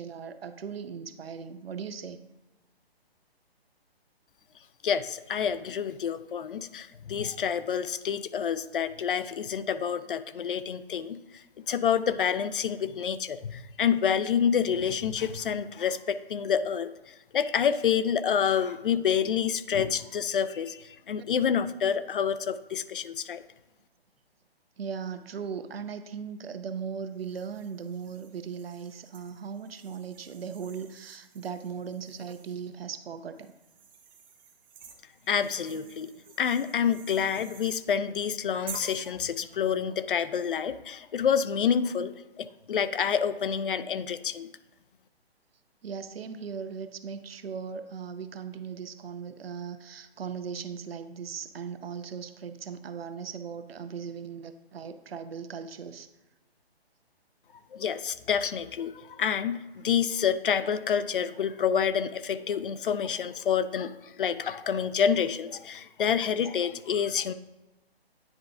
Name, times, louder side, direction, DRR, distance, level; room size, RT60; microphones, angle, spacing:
voice 1, 0.0-2.2 24.8-33.5 45.8-56.1, right 6 dB, 70° right, 10 dB, 0.6 m, -38 dB
voice 2, 4.8-23.4 35.3-36.1 36.4-42.1 42.4-44.5 57.7-67.3, left 7 dB, 55° left, 13 dB, 0.4 m, -28 dB
sound 1, 27.1-32.7 33.3-37.8 38.7-39.1, right 6 dB, 20° right, 0.6 m, -50 dB
9.7 x 4.6 x 2.5 m, 1.1 s
figure-of-eight pair, 145°, 32 cm